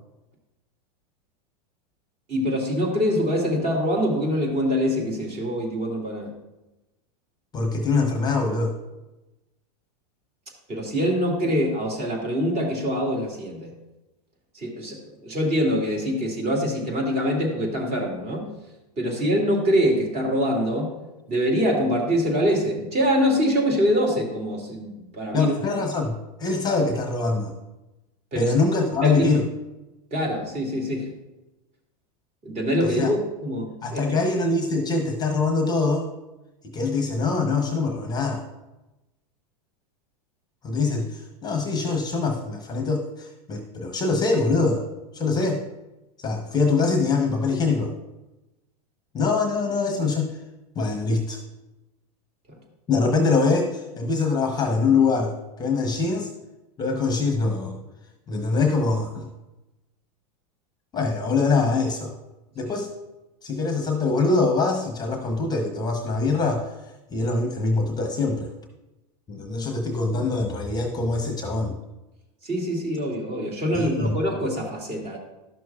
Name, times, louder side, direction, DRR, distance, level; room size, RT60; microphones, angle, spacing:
voice 1, 2.3-6.3 10.7-13.7 14.5-18.5 19.0-20.9 21.3-25.5 28.3-28.5 29.0-29.3 30.1-31.1 32.4-34.2 62.6-62.8 72.4-75.2, equal, 35° right, 0 dB, 2.6 m, -24 dB
voice 2, 7.5-8.7 25.3-26.1 26.4-27.5 28.4-29.4 32.8-33.1 33.8-36.1 36.7-38.4 40.6-44.8 45.1-45.6 46.2-47.9 49.1-50.4 50.8-51.4 52.9-56.3 56.8-57.8 58.3-59.3 60.9-62.1 62.6-62.9 63.4-66.7 67.1-68.5 69.3-71.8 73.7-74.2, left 3 dB, 20° left, 4 dB, 0.9 m, -23 dB
12.5 x 6.1 x 2.4 m, 1.0 s
hypercardioid pair, 115°, 20 cm